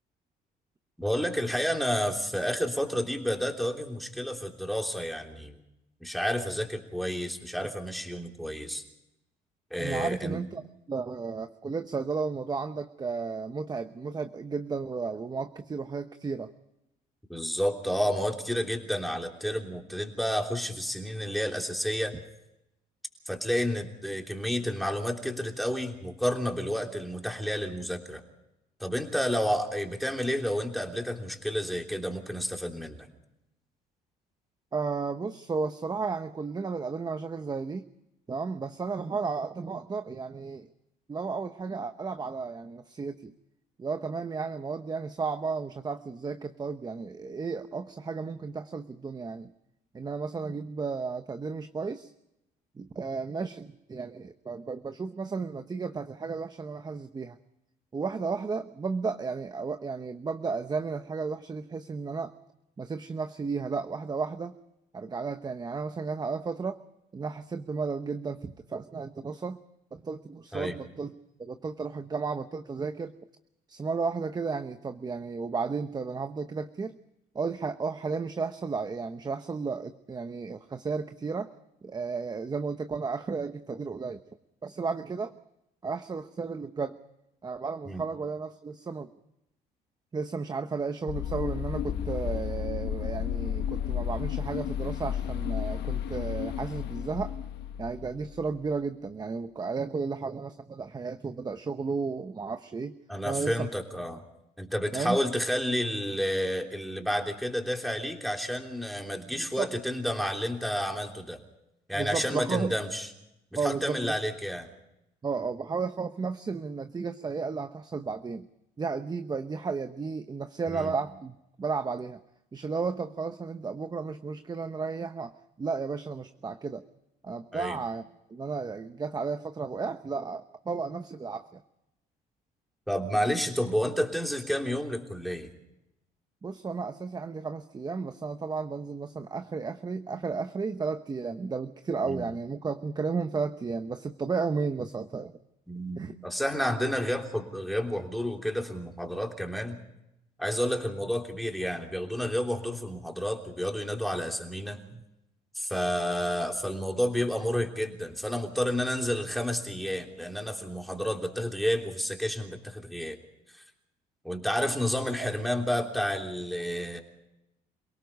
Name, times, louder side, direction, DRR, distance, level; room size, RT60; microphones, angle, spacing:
voice 1, 1.0-5.6 6.0-8.8 9.7-10.4 17.3-22.1 23.3-28.2 28.8-33.1 50.4-50.5 70.5-70.8 87.8-88.0 103.1-104.2 104.6-111.4 111.9-113.1 113.5-114.7 120.7-120.9 127.5-127.8 132.9-135.5 142.0-142.3 145.7-149.8 150.4-154.8 155.5-163.2 164.2-167.0, equal, ahead, 3 dB, 3.3 m, -30 dB
voice 2, 9.8-10.6 10.9-16.5 34.7-37.9 38.3-40.7 41.1-43.3 43.8-49.5 49.9-52.1 52.8-57.4 57.9-62.3 62.8-64.6 64.9-66.8 67.1-69.6 69.9-71.1 71.4-73.2 73.7-77.0 77.3-81.5 81.8-84.2 84.6-85.3 85.8-87.0 87.4-89.1 90.1-97.3 97.8-102.9 103.2-103.7 104.9-105.2 109.3-109.7 111.9-112.8 113.6-114.2 115.2-118.5 118.8-122.2 122.5-125.3 125.6-126.8 127.2-128.0 128.3-131.6 136.4-145.3 146.0-146.2 154.9-155.0, right 4 dB, 25° right, 9 dB, 0.9 m, -33 dB
sound 1, 91.1-98.5, left 9 dB, 80° left, 1.4 m, -33 dB
28.0 x 18.0 x 5.4 m, 0.86 s
cardioid pair, 110°, 17 cm